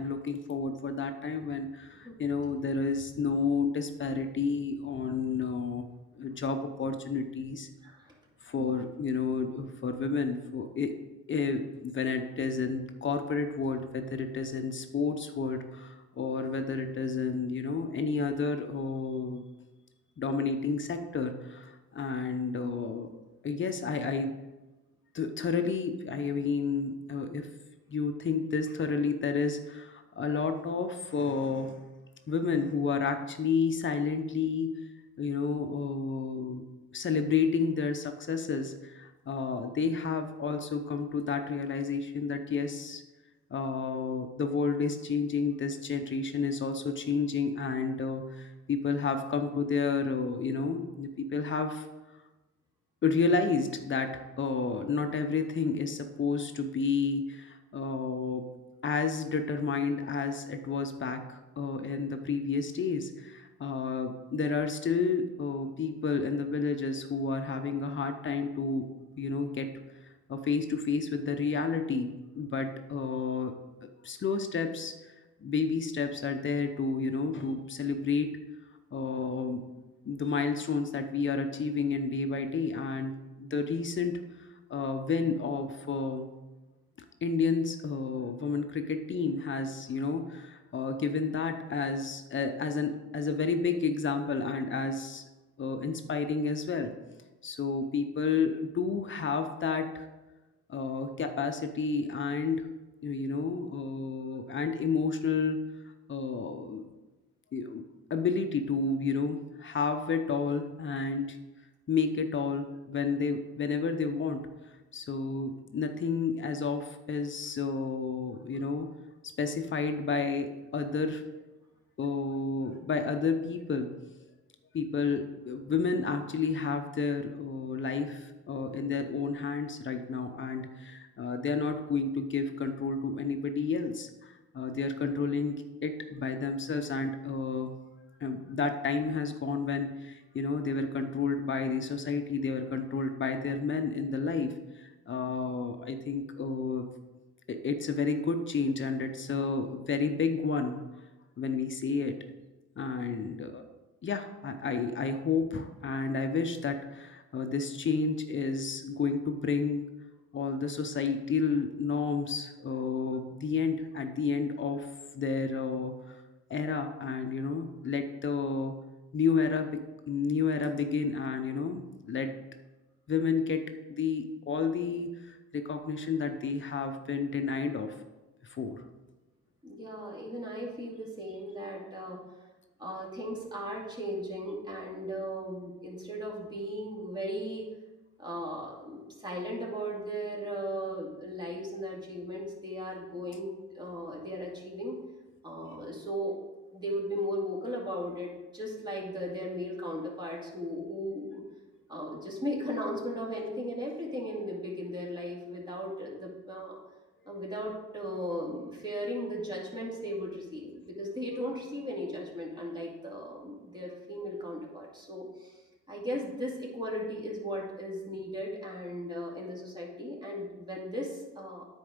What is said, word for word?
Looking forward for that time when you know there is no disparity on uh, job opportunities for you know for women for it, when it is in corporate world, whether it is in sports world, or whether it is in you know any other uh, dominating sector. And uh, yes, i i th- thoroughly, I mean, uh, if you think this thoroughly, there is a lot of uh, women who are actually silently you know uh, celebrating their successes. Uh, they have also come to that realization that yes, uh, the world is changing, this generation is also changing, and uh, people have come to their uh, you know people have realized that uh, not everything is supposed to be uh, as determined as it was back uh, in the previous days. Uh, there are still uh, people in the villages who are having a hard time to, you know, get uh, face to face with the reality. But uh, slow steps, baby steps are there to, you know, to celebrate uh, the milestones that we are achieving in day by day. And the recent uh, win of uh, Indians uh, women cricket team has you know uh, given that as a, as an as a very big example, and as uh, inspiring as well. So people do have that uh, capacity and you know uh, and emotional uh, you know, ability to you know have it all and make it all when they whenever they want. So nothing as of is uh, you know specified by other uh, by other people. People Women actually have their uh, life uh, in their own hands right now, and uh, they are not going to give control to anybody else. Uh, they are controlling it by themselves. And uh, um, that time has gone when you know they were controlled by the society, they were controlled by their men in the life. uh, I think uh, it- it's a very good change, and it's a very big one when we see it. And uh, yeah, I, I i hope and I wish that uh, this change is going to bring all the societal norms uh, the end at the end of their uh, era, and you know let the new era be- new era begin, and you know let women get the all the recognition that they have been denied of before. Yeah, even I feel the same that uh, uh, things are changing, and um, instead of being very uh, silent about their uh, lives and their achievements, they are going, uh, they are achieving. Uh, so they would be more vocal about it, just like the their male counterparts who who uh, just make announcement of anything and everything in the big in their life without the uh, uh, without um, fearing the judgments they would receive, because they don't receive any judgment unlike the um, their female counterparts. So I guess this equality is what is needed and uh, in the society, and when this uh,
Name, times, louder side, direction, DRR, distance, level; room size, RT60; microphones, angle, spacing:
voice 1, 0.0-5.9 6.2-7.7 8.4-11.0 11.3-19.4 20.2-23.1 23.4-24.3 25.1-27.5 27.9-31.8 32.3-34.8 35.2-36.6 36.9-43.0 43.5-51.9 53.0-58.5 58.8-68.9 69.2-69.7 70.3-73.6 73.8-75.1 75.4-78.4 78.9-79.6 80.0-86.3 87.2-95.2 95.6-96.9 97.4-100.1 100.7-102.7 103.0-105.6 106.1-106.9 107.5-107.8 108.1-111.4 111.9-114.5 114.9-118.9 119.4-121.2 122.0-123.9 124.7-137.8 138.2-146.9 147.5-150.8 151.4-152.2 152.8-153.6 154.0-159.9 160.3-164.9 165.1-166.2 166.5-168.8 169.1-169.8 170.1-172.4 173.1-177.9 178.4-178.8, left 5 dB, 40° left, 7 dB, 0.7 m, -31 dB
voice 2, 7.8-8.1 8.6-8.8 179.6-182.2 182.8-187.7 188.2-195.0 195.4-196.4 196.7-201.4 201.9-206.8 207.3-215.5 215.9-221.7, equal, 15° right, -3 dB, 2.4 m, -37 dB
9.6 x 4.4 x 5.1 m, 1.1 s
cardioid pair, 90°, 30 cm